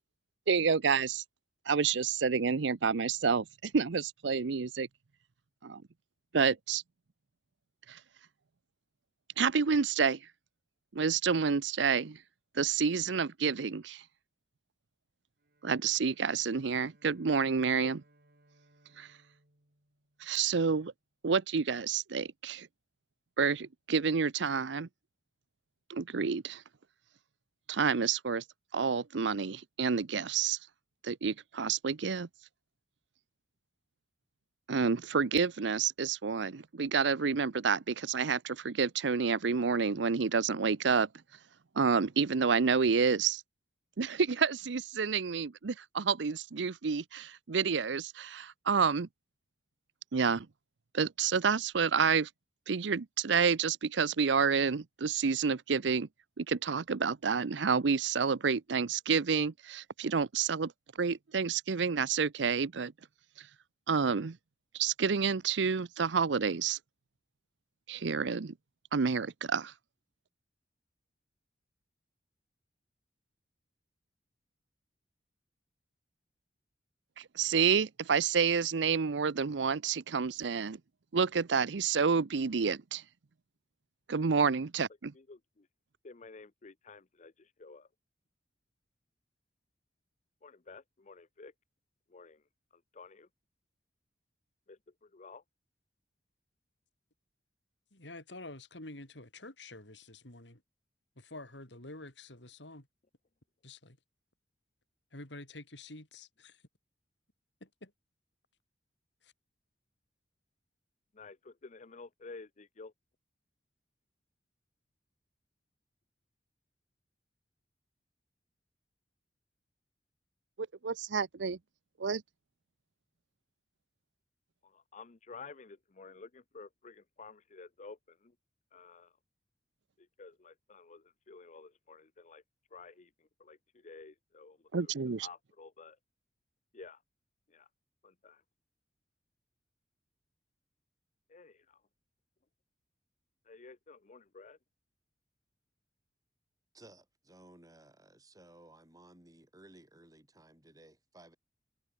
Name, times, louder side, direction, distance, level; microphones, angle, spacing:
voice 1, 0.5-1.2 1.7-4.9 5.6-5.8 6.3-6.8 7.9-8.0 9.4-10.2 10.9-12.2 12.6-14.0 15.6-18.0 19.0-19.1 20.2-20.9 21.2-22.7 23.4-24.9 25.9-26.6 27.7-28.4 28.7-30.6 31.0-32.3 34.7-41.1 41.8-43.4 44.0-49.1 50.1-50.5 50.9-52.3 52.7-56.1 56.4-60.7 61.0-62.9 63.9-64.4 64.7-66.8 67.9-68.5 68.9-69.7 77.2-80.8 81.1-83.0 84.1-85.1 120.8-121.6 122.0-122.2 134.7-135.3, right 5 dB, 75° right, 0.6 m, -29 dB
Bowed string instrument, 15.4-20.8, right 1 dB, 55° right, 6.3 m, -67 dB
voice 2, 85.1-85.7 86.0-87.9 90.4-91.5 92.1-92.4 92.7-93.3 94.7-95.4 111.1-112.9 124.6-128.3 128.7-129.1 130.0-132.4 132.7-134.9 135.2-136.0 136.7-137.0 137.5-137.7 138.0-138.4 141.3-141.8 143.5-144.6, left 4 dB, 40° left, 0.7 m, -52 dB
voice 3, 97.9-100.6 101.1-102.9 103.6-104.0 105.1-106.6 107.6-107.9 109.2-109.3, left 2 dB, 75° left, 4.7 m, -48 dB
voice 4, 146.7-151.4, right 1 dB, 20° right, 3.0 m, -58 dB
head